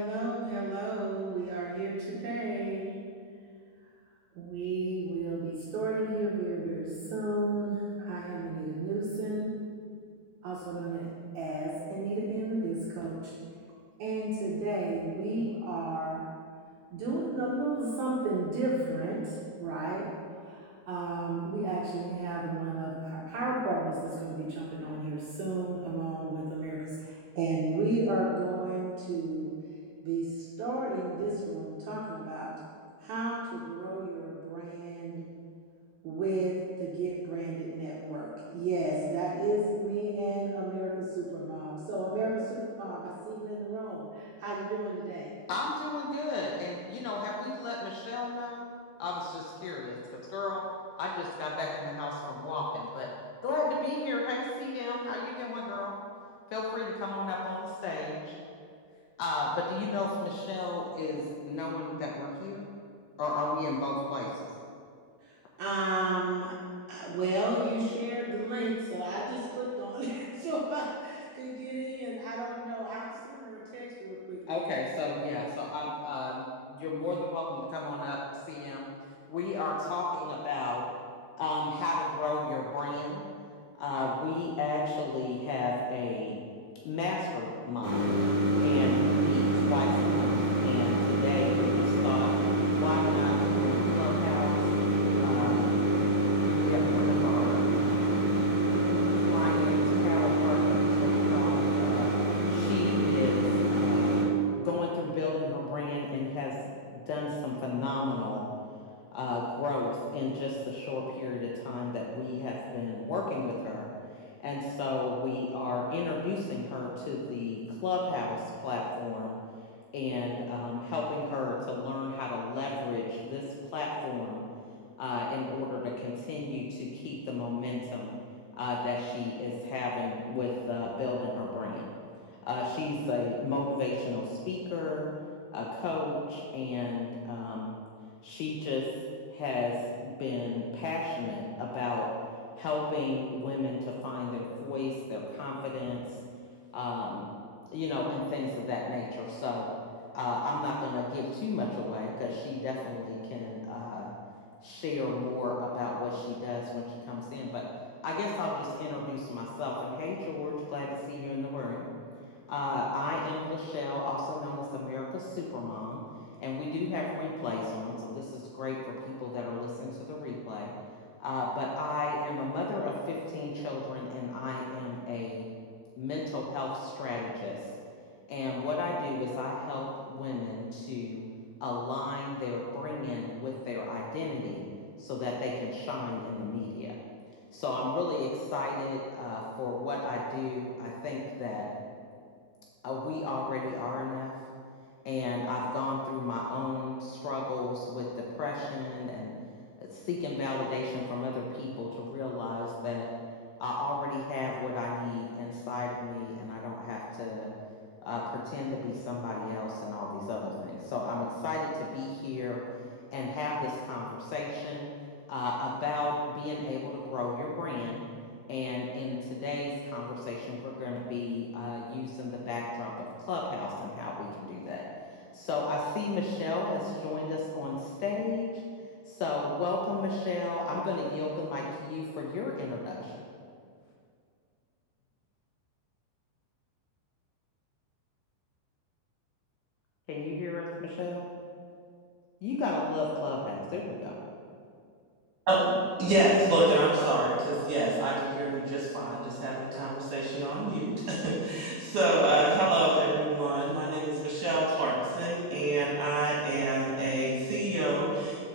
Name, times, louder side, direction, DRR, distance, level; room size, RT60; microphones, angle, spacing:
voice 1, 0.0-2.9 4.3-9.5 10.4-11.1 11.3-13.3 14.0-16.2 16.9-20.1 20.4-29.5 30.0-32.5 33.0-35.2 36.0-45.3 65.2-66.6 66.9-74.7, right 2 dB, 85° right, -5 dB, 2.1 m, -33 dB
voice 2, 45.5-48.6 49.0-50.6 51.0-53.1 53.4-55.9 56.5-58.4 59.2-62.7 63.2-64.5 74.5-78.9 79.3-80.9 81.4-83.2 83.8-86.4 86.8-88.1 88.6-92.3 92.7-94.7 95.2-95.7 96.5-98.2 99.2-102.1 102.5-104.2 104.6-106.5 106.9-108.4 109.1-119.4 119.9-123.4 123.7-124.4 125.0-128.1 128.6-131.9 132.3-135.1 135.5-137.7 138.2-139.0 139.3-142.1 142.6-146.2 146.7-147.3 147.7-149.7 150.1-154.1 154.6-157.6 158.0-161.9 162.5-166.0 166.4-170.7 171.2-175.5 176.0-177.7 178.3-181.2 181.6-184.6 185.0-187.0 187.5-191.7 192.8-194.3 195.1-199.3 199.8-203.1 203.6-207.5 208.1-212.6 213.1-214.9 215.3-218.0 218.5-228.6 229.1-233.3 240.1-241.2 242.4-244.2, left 3 dB, 80° left, -2 dB, 2.5 m, -34 dB
sound 1, 87.8-104.2, right 1 dB, 30° left, 2.0 m, -26 dB
voice 3, 245.5-258.4, right 1 dB, 65° right, -6 dB, 2.0 m, -27 dB
9.3 x 4.3 x 6.8 m, 2.2 s
omnidirectional pair, 5.4 m